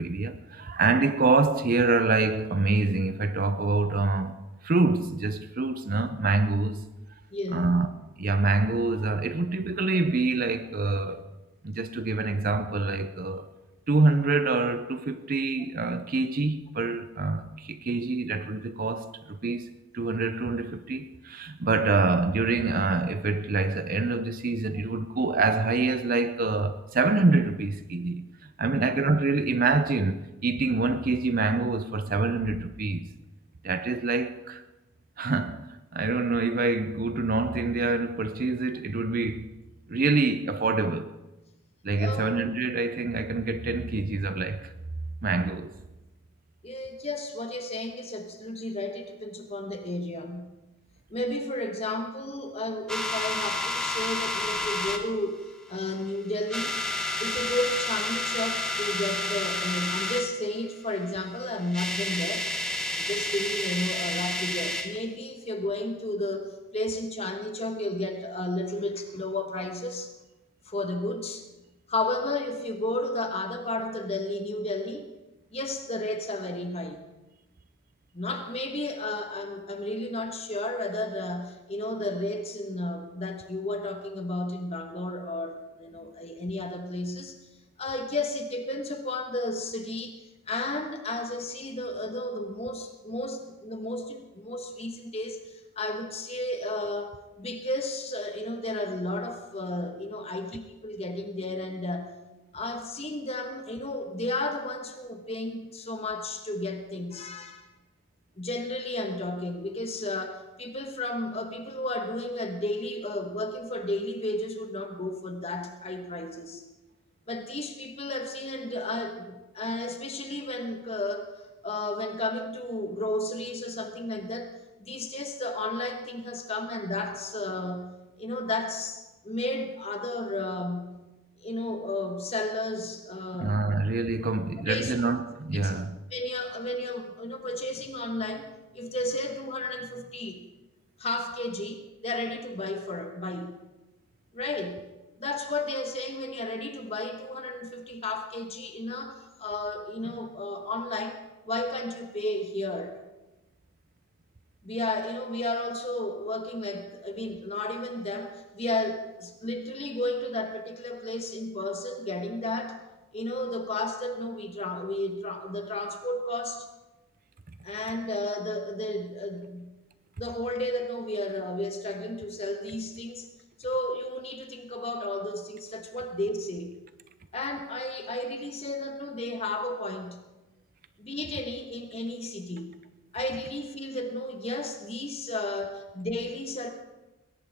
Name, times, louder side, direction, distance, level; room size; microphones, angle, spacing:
voice 1, 0.0-4.4 4.6-6.8 7.5-7.9 8.2-11.3 11.6-13.5 13.9-19.7 19.9-33.1 33.6-34.6 35.2-39.5 39.9-41.1 41.8-44.7 45.2-45.7 133.4-136.0, right 3 dB, 40° right, 0.6 m, -26 dB
voice 2, 7.3-7.8 10.5-10.6 28.6-28.9 42.0-42.4 46.6-50.6 51.1-56.7 57.2-62.5 63.0-70.1 70.7-71.5 71.9-75.1 75.5-77.1 78.1-87.4 87.8-90.2 90.5-102.2 102.5-107.7 108.4-116.6 117.3-121.3 121.6-124.5 124.8-127.9 128.2-131.0 131.4-133.6 134.5-135.0 135.5-135.8 136.1-140.5 141.0-143.6 144.3-144.8 145.2-153.0 154.6-162.8 163.1-166.7 167.6-169.8 170.2-173.3 173.6-176.8 177.3-180.3 181.0-182.8 183.1-186.7, left 1 dB, 30° left, 1.4 m, -33 dB
sound 1, 52.9-55.0 55.7-56.1 56.4-60.3 61.4-61.5 61.6-65.0, left 2 dB, 5° left, 1.2 m, -30 dB
21.5 x 17.5 x 3.6 m
head